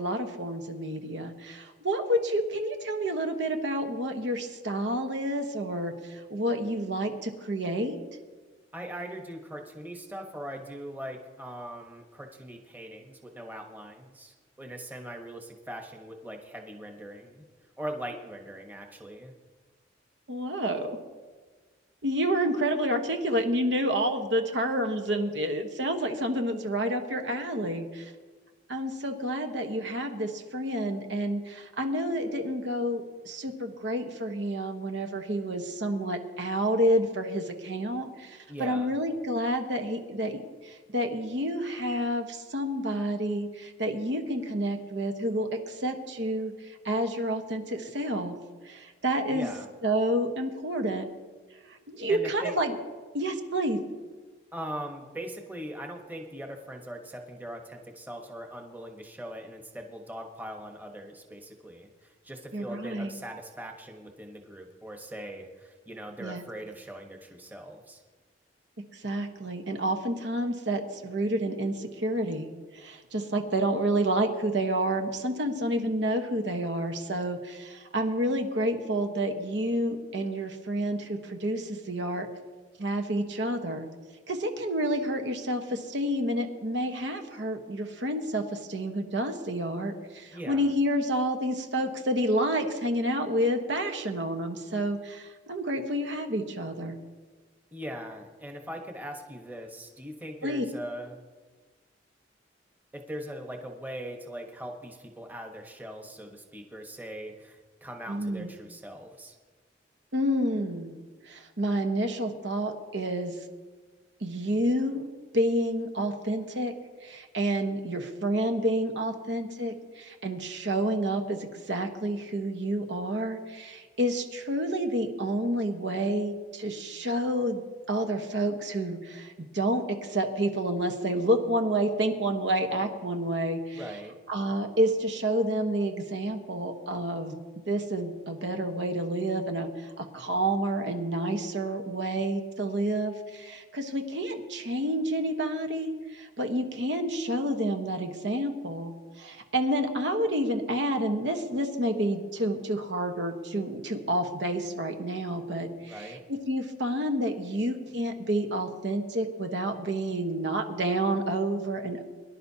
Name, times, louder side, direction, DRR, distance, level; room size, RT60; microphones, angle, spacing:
voice 1, 0.0-8.0 20.3-21.0 22.0-28.1 28.7-48.4 48.7-49.5 49.8-51.1 51.9-52.8 53.1-53.8 62.5-63.1 66.2-66.4 68.9-72.5 72.7-82.3 82.8-83.9 84.3-97.0 100.4-100.6 108.1-108.5 110.1-110.9 111.3-113.4 114.2-115.1 115.3-116.7 117.0-121.4 121.7-133.8 134.3-137.4 137.7-156.2 156.5-162.0, right 1 dB, 70° right, 4 dB, 1.3 m, -29 dB
voice 2, 8.7-17.4 17.8-19.3 38.5-38.9 49.3-49.7 52.1-52.6 54.5-68.0 90.3-90.7 97.7-101.2 102.9-109.3 133.7-134.1 155.8-156.2, equal, 10° right, 2 dB, 1.2 m, -41 dB
22.5 x 11.0 x 2.8 m, 1.4 s
head